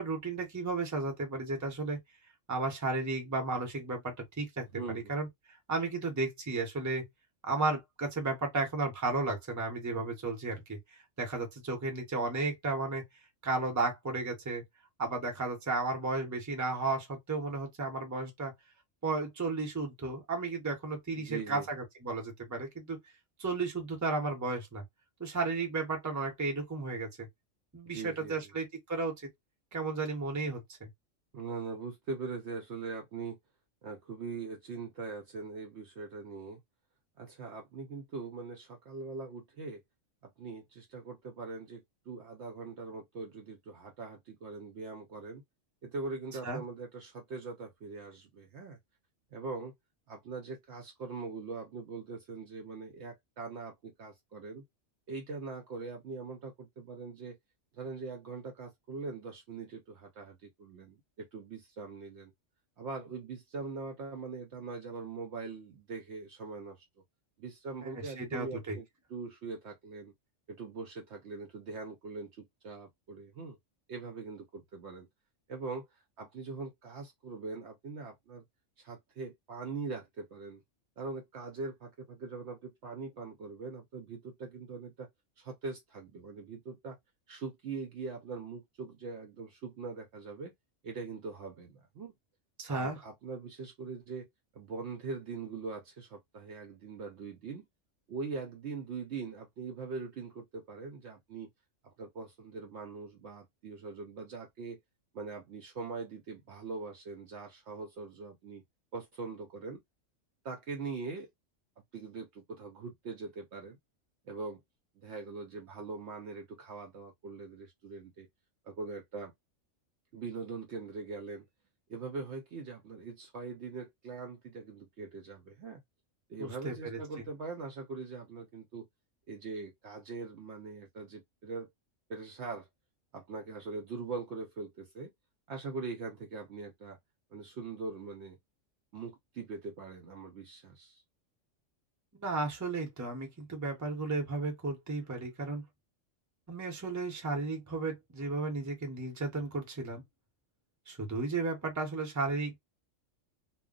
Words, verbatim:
রুটিনটা কিভাবে সাজাতে পারি যেটা আসলে আমার শারীরিক বা মানসিক ব্যাপারটা ঠিক রাখতে হুম, পারি? হুম। কারণ আমি কিন্তু দেখছি আসলে আমার কাছে ব্যাপারটা এখন আর ভালো লাগছে না। আমি যেভাবে চলছি আরকি। দেখা যাচ্ছে চোখের নিচে অনেকটা মানে কালো দাগ পড়ে গেছে। আবার দেখা যাচ্ছে আমার বয়স বেশি না হওয়া সত্ত্বেও মনে হচ্ছে আমার বয়সটা পয় চল্লিশ ঊর্ধ্ব। আমি কিন্তু এখনো ত্রিশ জি, এর জি। কাছাকাছি বলা যেতে পারে। কিন্তু চল্লিশ ঊর্ধ্ব তো আর আমার বয়স না। তো শারীরিক ব্যাপারটা না অনেকটা এরকম হয়ে গেছে। জি, বিষয়টা জি, যে জি। আসলেই ঠিক করা উচিত, কেমন জানি মনেই হচ্ছে। না, না বুঝতে পেরেছি আসলে আপনি আ খুবই চিন্তায় আছেন এই বিষয়টা নিয়ে। আচ্ছা আপনি কিন্তু মানে সকালবেলা উঠে আপনি চেষ্টা করতে পারেন যে একটু আধা ঘন্টার মতো যদি একটু হাঁটাহাঁটি করেন, ব্যায়াম করেন, এতে করে কিন্তু আচ্ছা, আপনার মধ্যে একটা সতেজতা ফিরে আসবে, হ্যাঁ? এবং আপনার যে কাজকর্মগুলো আপনি বলতেছেন যে মানে একটানা আপনি কাজ করেন। এইটা না করে আপনি এমনটা করতে পারেন যে ধরেন যে এক ঘন্টা কাজ করলেন, দশ মিনিট একটু হাঁটাহাঁটি করলেন, একটু বিশ্রাম নিলেন। আবার ওই বিশ্রাম নেওয়াটা মানে এটা নয় যে আবার মোবাইল দেখে সময় নষ্ট। বিশ্রাম হ্যাঁ, বলতে সেটাও একদমই তো আপনি ঠিক। একটু শুয়ে থাকলেন, একটু বসে থাকলেন, একটু ধ্যান করলেন চুপচাপ করে, হুম? এভাবে কিন্তু করতে পারেন। এবং আপনি যখন কাজ করবেন, আপনি না আপনার সাথে পানি রাখতে পারেন। কারণ কাজের ফাঁকে, ফাঁকে যখন আপনি পানি পান করবেন, আপনার ভিতরটা কিন্তু অনেকটা সতেজ থাকবে। মানে ভিতরটা শুকিয়ে গিয়ে আপনার মুখ চোখ যে একদম শুকনা দেখা যাবে, এটা কিন্তু হবে না। হুম? আচ্ছা, আর আপনার বিশেষ করে যে বন্ধের দিনগুলো আছে সপ্তাহে এক দিন বা দুই দিন, ওই এক দিন দুই দিন আপনি এভাবে রুটিন করতে পারেন যে আপনি আপনার পছন্দের মানুষ বা আত্মীয়স্বজন বা যাকে মানে আপনি সময় দিতে ভালোবাসেন, যার সাহচর্য আপনি পছন্দ করেন, তাকে নিয়ে আপনি কিন্তু একটু কোথাও ঘুরতে যেতে পারেন এবং দেখা গেল যে ভালো মানের একটু খাওয়া-দাওয়া করলেন রেস্টুরেন্টে বা কোনো একটা বিনোদন কেন্দ্রে গেলেন। এভাবে হয় কি যে আপনার এই ছয় দিনের ক্লান্তিটা কিন্তু কেটে যাবে, হ্যাঁ? তো এভাবে বুঝতে চেষ্টা পেরেছি। করতে পারেন। আশা করি যে আপনার কিন্তু এই যে কাজের মানে একটা যে প্রে প্রেশার আপনাকে আসলে দুর্বল করে ফেলতেছে। আশা করি এখান থেকে আপনি একটা মানে সুন্দর মানে মুক্তি পেতে পারেন আমার বিশ্বাস। না আসলেই তো আমি কিন্তু ব্যাপারগুলো এভাবে করতেই পারি। কারণ আমি আসলে শারীরিকভাবে যেভাবে নিজেকে নির্যাতন করছিলাম, শুধুই যে ব্যাপারটা আসলে শারীরিক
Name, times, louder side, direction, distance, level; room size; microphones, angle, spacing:
voice 1, 0.0-2.0 2.5-5.3 5.7-7.1 7.4-13.0 13.4-14.6 15.0-18.5 19.0-23.0 23.4-24.8 25.2-27.3 27.7-29.1 29.7-30.9 46.4-46.6 67.8-68.8 92.6-93.0 126.4-127.2 142.2-145.6 146.5-150.0 150.9-152.6, right 3 dB, 20° right, 0.7 m, -34 dB
voice 2, 4.7-5.1 21.2-21.7 27.8-28.5 31.3-33.4 33.8-36.6 37.2-39.8 40.2-45.4 45.8-48.8 49.3-49.7 50.1-54.6 55.1-57.4 57.7-62.3 62.8-66.8 67.4-70.1 70.5-73.6 73.9-75.1 75.5-78.4 78.8-80.6 81.0-85.1 85.4-87.0 87.3-90.5 90.8-92.1 92.7-94.3 94.5-97.7 98.1-101.5 101.8-104.8 105.1-108.6 108.9-109.8 110.4-111.3 111.9-113.8 114.2-114.6 115.0-118.3 118.6-119.3 120.1-121.5 121.9-125.8 126.3-128.9 129.3-131.7 132.1-132.7 133.1-135.1 135.5-137.0 137.3-138.4 138.9-141.0, right 4 dB, 65° right, 0.8 m, -42 dB
2.2 x 2.1 x 3.6 m
omnidirectional pair, 1.3 m